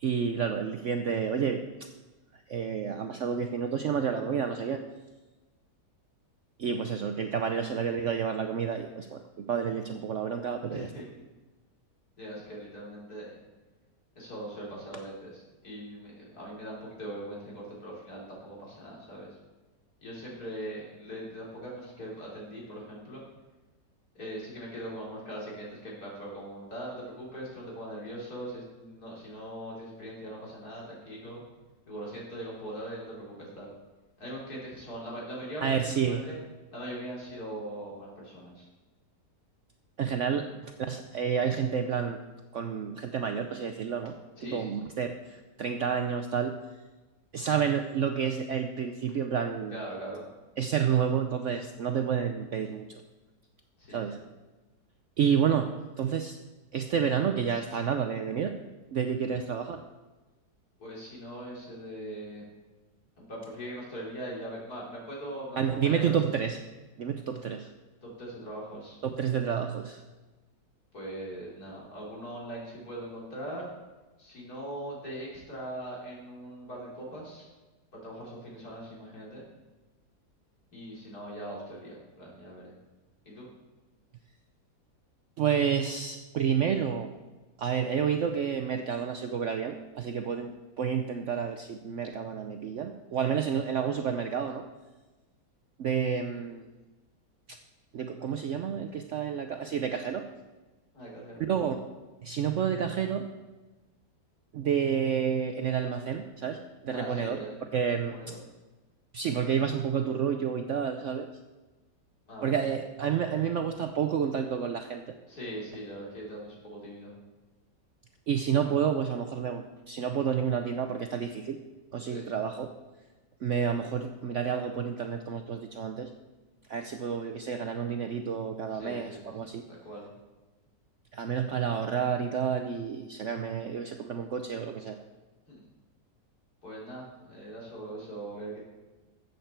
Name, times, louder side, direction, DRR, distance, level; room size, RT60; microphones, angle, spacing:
voice 1, 0.0-1.6 2.5-4.8 6.6-10.9 35.6-36.2 40.0-42.2 42.5-44.1 44.4-46.6 47.3-49.8 50.6-52.8 53.9-54.2 55.2-56.4 56.7-58.5 58.9-59.8 65.6-66.6 67.0-67.7 69.0-70.0 85.4-87.1 87.6-94.7 95.8-96.7 97.5-97.6 97.9-100.3 101.4-101.8 102.2-103.3 104.5-107.4 107.7-108.2 109.1-111.3 112.4-115.0 118.3-121.6 121.9-122.7 123.4-126.1 126.7-129.6 131.1-135.0, right 7 dB, 65° right, 7 dB, 0.7 m, -30 dB
voice 2, 10.7-11.1 12.2-13.3 14.2-19.4 20.0-23.2 24.2-31.4 31.9-33.7 34.2-36.4 36.7-38.7 40.5-40.6 44.4-44.8 49.7-50.2 53.8-54.0 60.8-62.4 63.2-66.1 68.0-69.0 70.9-73.7 74.2-77.5 77.9-79.4 80.7-82.7 83.2-83.5 100.9-101.4 106.9-107.5 108.1-108.4 112.3-112.6 115.3-117.1 122.0-122.4 128.7-130.1 135.5-135.6 136.6-138.6, right 1 dB, 60° left, -5 dB, 4.0 m, -41 dB
13.5 x 8.0 x 4.5 m, 1.2 s
omnidirectional pair, 1.8 m